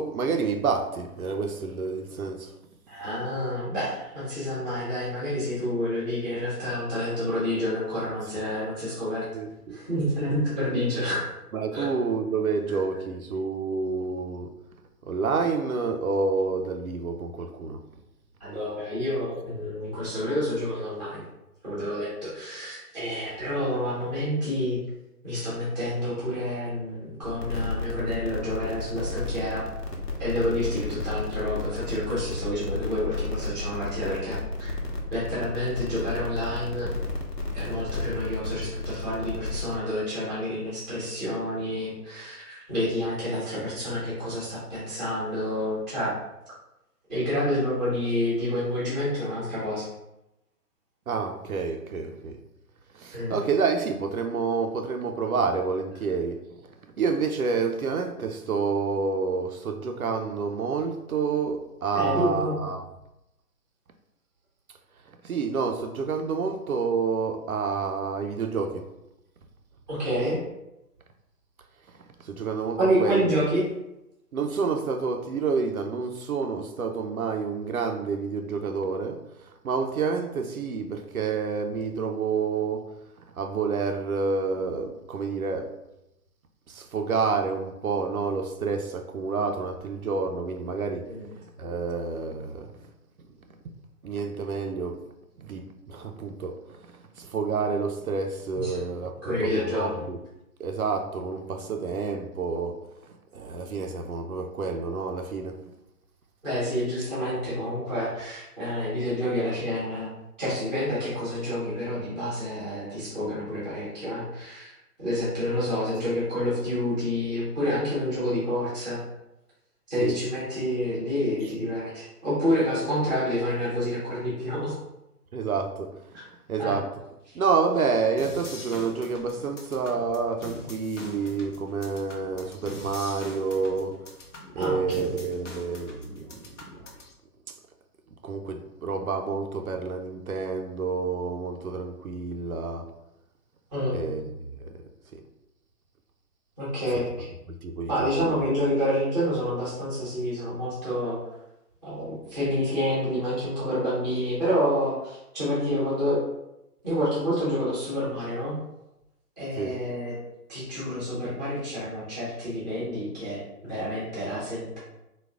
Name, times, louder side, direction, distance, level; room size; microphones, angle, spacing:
voice 1, 0.0-2.5 9.3-10.0 11.5-14.5 15.0-17.8 51.1-52.4 52.9-56.4 57.0-62.9 65.2-68.9 72.2-73.3 74.3-79.2 79.4-82.9 83.3-85.7 86.7-91.1 91.6-92.9 94.0-95.0 95.4-100.2 100.6-102.8 103.1-105.6 120.0-120.2 125.3-126.2 126.5-126.9 127.3-134.0 134.5-136.4 138.2-142.9 143.9-144.7 145.1-145.2 146.9-147.0 147.6-148.4 159.6-159.8, right 5 dB, 60° right, 0.6 m, -29 dB
voice 2, 2.9-9.2 9.7-11.4 11.7-11.9 12.7-12.8 18.4-21.2 21.6-24.8 25.2-29.6 30.2-34.8 35.1-36.9 37.5-46.1 47.1-49.9 53.1-53.3 61.9-62.6 69.9-70.4 72.8-73.6 91.0-91.3 98.5-98.8 99.2-99.9 106.4-110.1 110.4-114.7 115.0-119.0 119.9-124.8 126.1-126.2 126.6-126.8 127.3-127.4 134.6-135.0 143.7-144.0 146.6-147.3 147.9-151.2 151.8-156.2 156.8-158.5 159.4-160.1 160.5-164.8, equal, ahead, 0.6 m, -28 dB
sound 1, 27.2-39.7, left 3 dB, 85° left, 1.1 m, -32 dB
sound 2, 128.2-137.1, left 1 dB, 50° left, 0.9 m, -43 dB
4.0 x 2.2 x 3.5 m
figure-of-eight pair, 140°, 48 cm